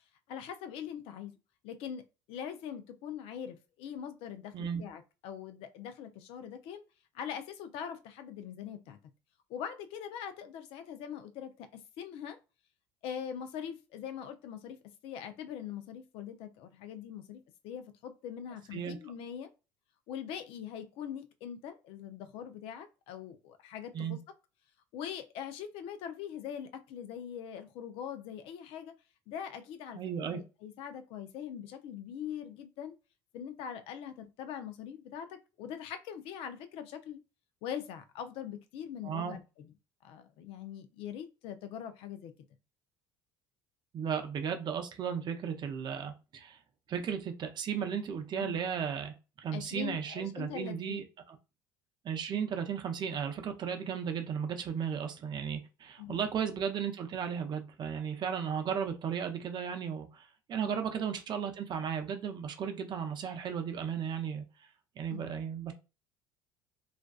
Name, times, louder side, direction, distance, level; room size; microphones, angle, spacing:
voice 1, 0.3-1.3 1.6-6.8 7.1-9.0 9.5-12.4 13.0-19.5 20.1-24.2 24.9-28.9 29.3-32.9 33.3-37.2 37.6-39.7 40.0-42.3 48.4-48.6 49.5-51.0 56.0-56.3 60.6-60.8 65.1-65.4, left 9 dB, 65° left, 0.4 m, -42 dB
voice 2, 29.9-30.4 39.0-39.4 43.9-46.6 46.9-51.0 52.0-64.4 65.0-65.7, right 7 dB, 45° right, 0.6 m, -35 dB
2.4 x 2.2 x 2.3 m
hypercardioid pair, 75°, 11 cm